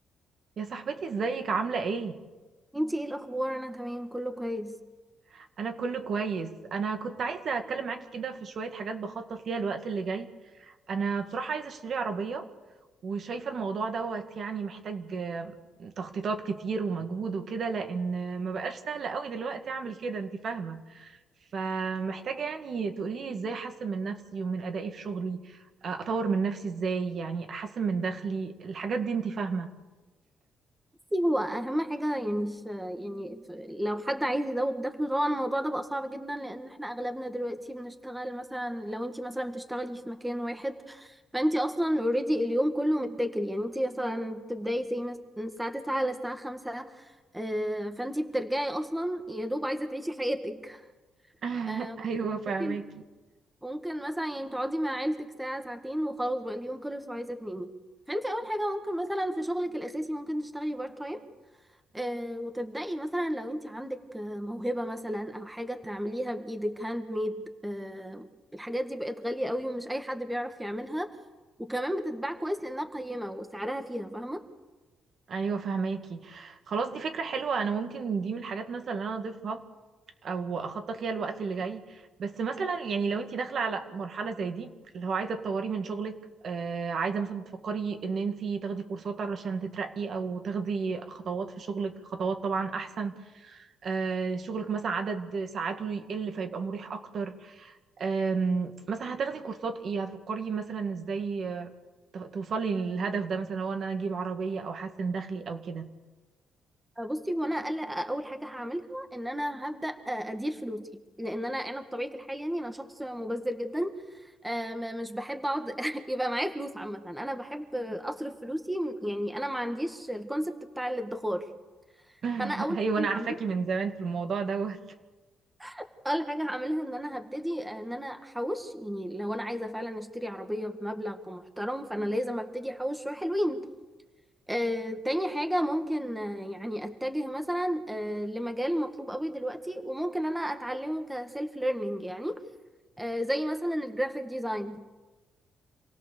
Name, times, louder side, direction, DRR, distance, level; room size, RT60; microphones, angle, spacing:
voice 1, 0.6-2.2 5.3-10.3 10.5-12.5 13.0-21.2 21.5-29.7 51.4-52.9 75.3-79.6 80.2-86.2 86.4-101.7 102.1-105.9 122.2-124.8, right 5 dB, 55° right, 6 dB, 2.1 m, -32 dB
voice 2, 2.7-4.7 31.1-50.8 51.7-52.0 52.6-52.8 53.6-57.7 58.1-61.2 61.9-71.1 71.6-74.4 107.0-110.9 111.2-121.5 122.4-123.3 125.6-133.7 134.5-142.4 143.0-144.8, equal, 10° right, 6 dB, 1.8 m, -32 dB
27.0 x 17.0 x 6.9 m, 1.2 s
cardioid pair, 90°, 0 cm